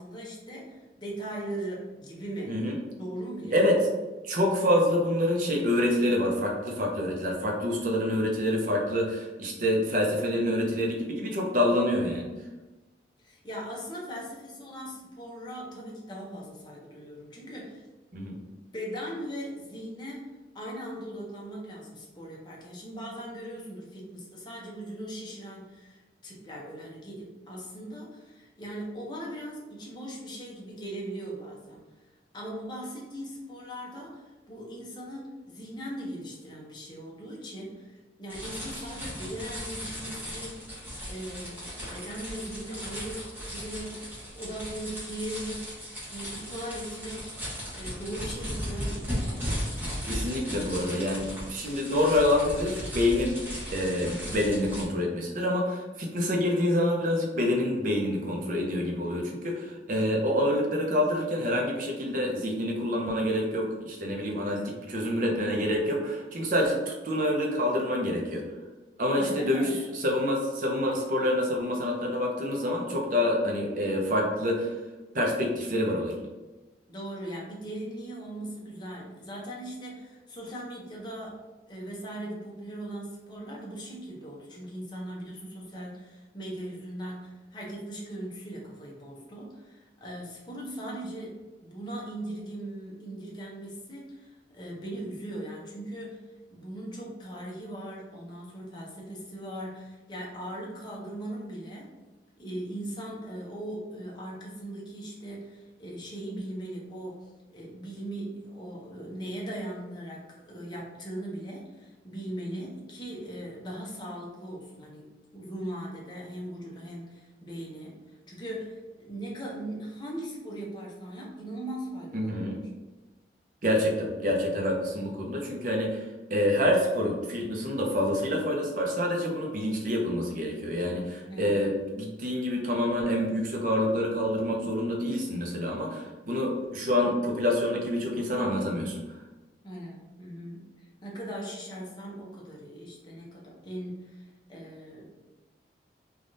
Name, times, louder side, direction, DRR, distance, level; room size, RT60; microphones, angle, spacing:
voice 1, 0.0-2.6 3.0-3.7 13.2-17.9 18.7-31.8 32.3-40.6 41.0-44.0 44.3-45.7 46.1-47.3 47.7-49.2 69.1-69.9 76.9-81.4 81.7-91.4 91.6-96.2 96.5-101.9 102.4-115.1 115.3-118.0 118.3-122.6 131.3-131.6 139.6-145.1, right 1 dB, 25° left, -3 dB, 0.7 m, -39 dB
voice 2, 4.2-12.3 18.1-18.4 50.1-53.4 53.7-64.6 64.9-68.4 69.0-69.7 70.0-74.7 75.1-76.1 122.1-122.6 123.6-126.0 126.3-139.0, left 1 dB, 50° right, 0 dB, 0.6 m, -27 dB
sound 1, 38.3-54.8, equal, 10° right, 1.0 m, -36 dB
3.3 x 2.3 x 2.6 m, 1.2 s
head